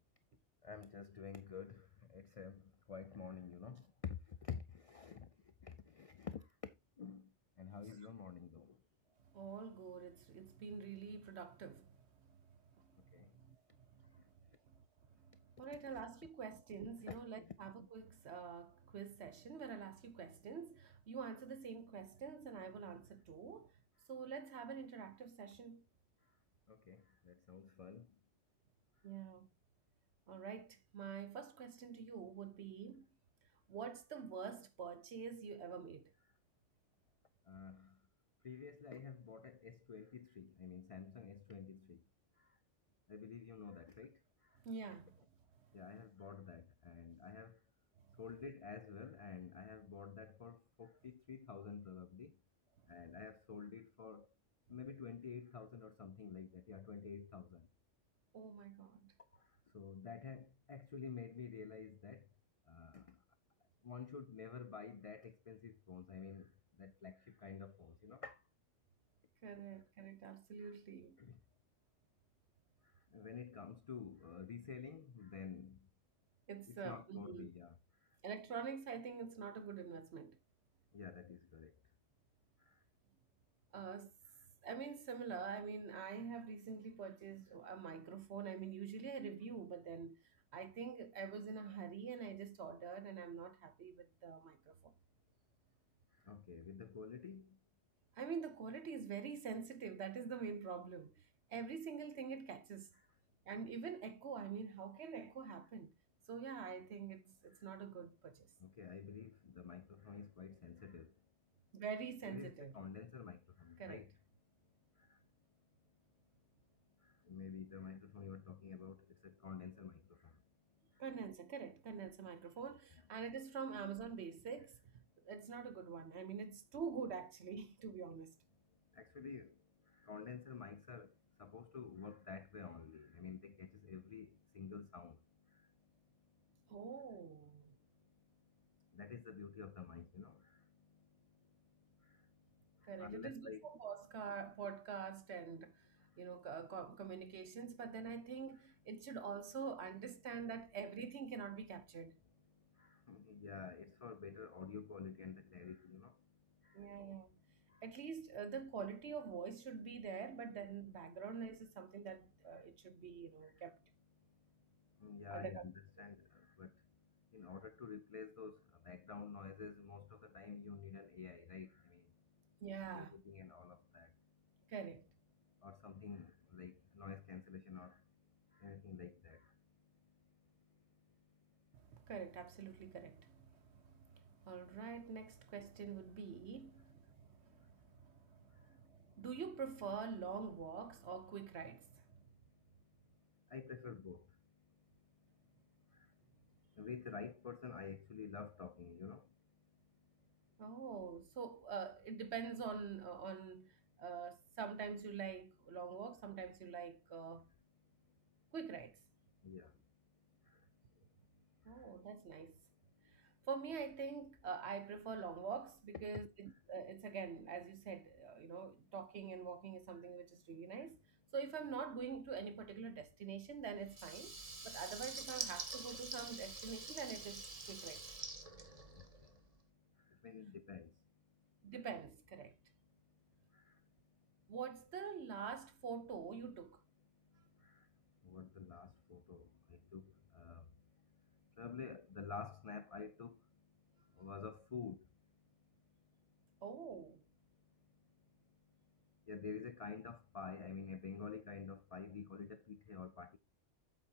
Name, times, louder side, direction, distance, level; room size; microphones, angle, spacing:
voice 1, 0.6-2.6 2.9-5.3 5.6-6.4 7.0-7.3 7.6-8.8 13.1-13.3 15.9-16.0 17.1-17.5 26.7-28.1 37.5-37.9 38.4-42.0 43.1-44.2 45.7-47.6 48.2-52.3 52.9-54.3 54.7-57.7 59.7-62.3 62.7-63.1 63.8-66.5 66.8-68.4 71.2-71.3 73.1-75.8 76.7-77.8 80.9-81.7 96.3-97.6 108.6-111.1 112.2-114.1 117.3-120.3 128.9-129.5 130.0-131.1 131.4-135.2 138.9-140.4 142.8-143.7 152.8-156.1 156.6-156.8 157.7-157.9 165.0-166.7 167.3-168.6 168.8-172.1 172.9-174.1 175.6-178.0 178.6-179.5 193.5-194.3 196.8-199.3 209.4-209.7 224.7-224.8 229.0-229.1 230.2-230.9 233.5-233.6 237.6-237.8 238.2-240.7 241.6-243.4 244.2-245.0 249.3-253.4, left 6 dB, 65° left, 0.3 m, -50 dB
voice 2, 9.3-12.0 12.3-12.4 13.1-13.6 13.9-14.0 14.7-14.8 15.6-23.7 24.1-25.8 29.0-29.5 30.3-33.0 33.7-36.1 44.6-45.2 58.3-59.1 69.4-71.2 76.5-77.5 78.2-80.4 83.7-84.1 84.6-90.2 90.5-94.9 98.2-101.2 101.5-102.9 103.5-105.9 106.3-108.5 111.7-112.7 113.8-114.1 121.0-124.8 125.2-128.4 136.7-137.8 142.9-145.8 146.2-152.2 156.7-157.3 157.8-163.8 165.3-165.7 172.6-173.1 174.7-175.1 181.7-192.2 200.6-203.7 204.0-207.5 208.5-209.0 211.6-212.6 213.1-221.0 221.3-224.3 224.6-228.0 231.6-232.5 234.5-236.8 246.6-247.2, right 6 dB, 70° right, 1.1 m, -46 dB
Water tap faucet / Liquid, 223.9-229.4, right 3 dB, 30° right, 1.3 m, -47 dB
8.3 x 7.5 x 2.8 m
omnidirectional pair, 1.2 m